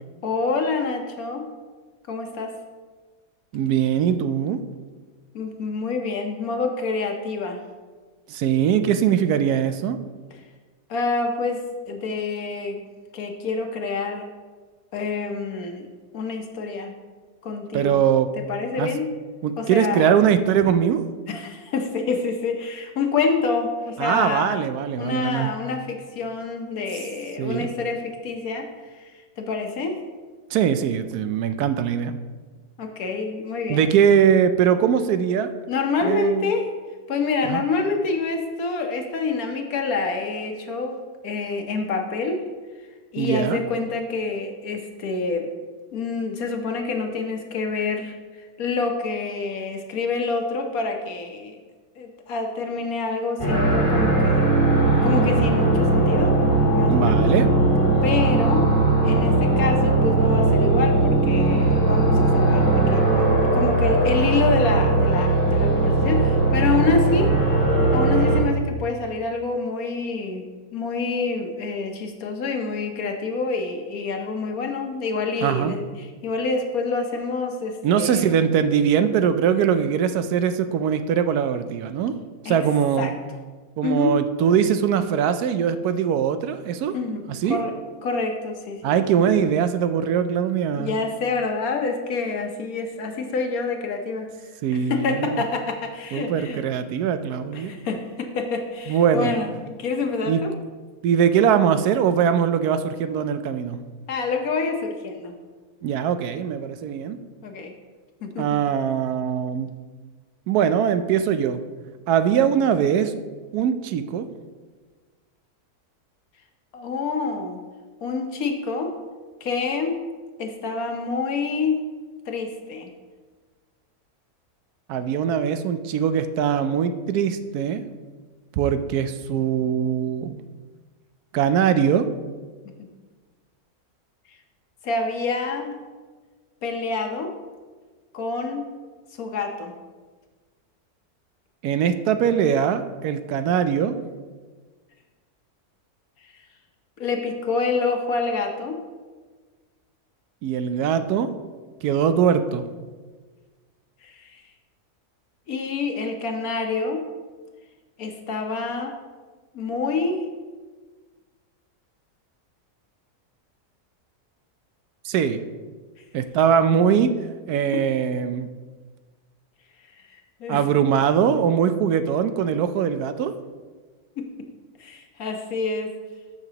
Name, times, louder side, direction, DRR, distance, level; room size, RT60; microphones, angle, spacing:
voice 1, 0.2-1.5 2.1-2.5 5.3-7.6 10.9-11.6 11.9-12.8 13.1-14.3 14.9-15.9 16.1-17.0 17.4-18.0 18.5-19.0 19.6-20.2 21.3-24.7 25.0-29.1 29.4-30.0 32.8-33.8 35.7-36.7 37.1-40.9 41.2-42.4 43.1-45.5 45.9-51.6 52.0-54.5 55.0-56.4 56.7-57.3 58.0-58.7 59.0-67.4 67.9-70.4 70.7-75.8 76.2-78.3 82.4-82.6 83.0-83.1 83.8-84.2 86.9-87.7 88.0-88.9 90.8-94.3 94.9-96.6 97.5-100.5 104.1-105.3 107.4-107.7 108.2-108.5 116.7-117.6 118.0-118.9 119.4-119.9 120.4-121.8 122.3-122.9 134.8-135.7 136.6-137.3 138.1-138.7 139.2-139.7 147.0-148.8 154.0-154.4 155.5-157.1 158.0-159.0 159.5-160.2 167.7-167.8 170.1-170.6 174.2-174.3 174.8-175.9, left 4 dB, 70° left, 4 dB, 1.3 m, -27 dB
voice 2, 3.5-4.6 8.3-10.0 17.7-18.3 18.8-18.9 19.4-21.0 24.0-25.5 27.4-27.7 30.5-32.1 33.7-35.5 36.0-36.5 37.4-37.6 43.2-43.6 56.9-57.5 75.4-75.8 77.8-82.1 82.4-83.1 83.8-87.0 87.3-87.6 88.8-91.0 94.6-95.4 96.1-97.7 98.9-99.3 100.3-100.4 101.0-103.8 105.8-107.2 108.4-109.7 110.5-111.6 112.1-113.1 113.5-114.3 124.9-127.8 128.6-130.4 131.3-132.1 141.6-143.9 150.4-151.3 151.8-152.6 165.0-165.4 166.1-167.1 167.5-168.5 170.5-173.3, right 8 dB, 80° right, 10 dB, 1.1 m, -21 dB
sound 1, 53.4-68.4, right 2 dB, 30° left, 2.7 m, -19 dB
13.5 x 5.9 x 2.8 m, 1.4 s
omnidirectional pair, 1.7 m